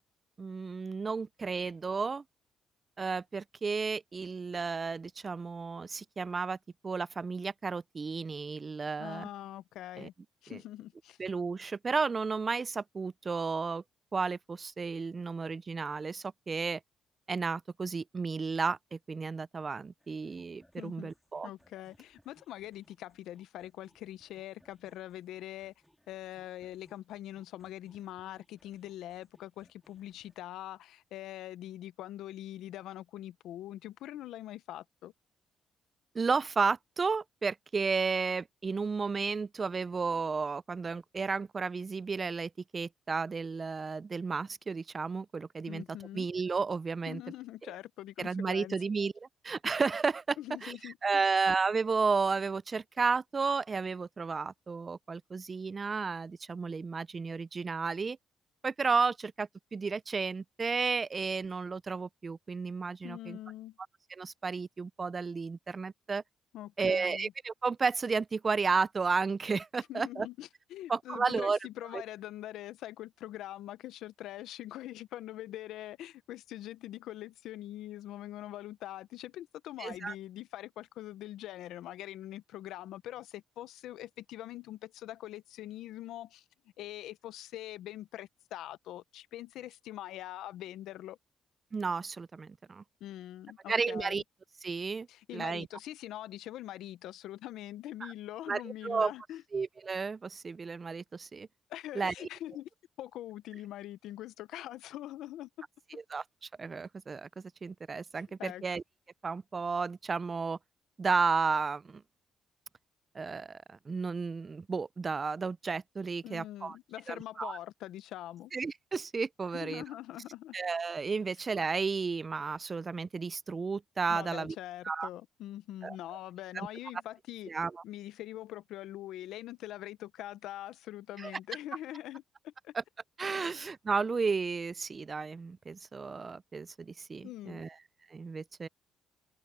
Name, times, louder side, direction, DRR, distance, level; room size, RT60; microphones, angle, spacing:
voice 1, 0.4-2.2 3.0-6.6 6.8-9.3 10.0-10.1 10.5-10.6 11.2-13.8 14.1-16.8 17.3-21.5 36.1-45.8 46.1-47.2 48.2-49.1 49.4-58.2 58.6-63.4 64.1-66.2 66.8-70.3 70.9-71.6 71.9-72.0 79.8-80.1 91.7-92.8 93.7-94.2 94.6-95.1 95.3-95.7 98.0-98.1 98.5-99.1 99.5-101.5 101.9-102.1 105.9-106.2 106.6-108.8 109.2-110.6 111.0-112.0 113.1-116.7 117.1-117.5 118.5-119.8 120.5-124.6 124.8-125.1 125.8-126.0 126.5-126.7 127.5-127.7 131.2-131.3 132.7-132.8 133.2-137.7 138.1-138.7, right 4 dB, 35° right, 0.5 m, -33 dB
voice 2, 9.0-10.1 10.4-11.2 20.8-21.1 21.4-25.7 26.1-35.1 45.7-46.3 47.1-48.8 50.4-51.2 63.0-63.8 66.5-67.3 69.9-86.4 86.8-91.2 93.0-94.2 95.1-99.4 101.7-102.7 103.0-105.7 108.1-108.6 116.2-118.5 119.5-120.6 124.1-127.6 127.8-132.7 133.4-133.5 137.2-137.6, left 13 dB, 85° left, 0.7 m, -43 dB
sound 1, 20.0-30.3, left 1 dB, 5° left, 1.9 m, -67 dB
open air
cardioid pair, 90°, 0 cm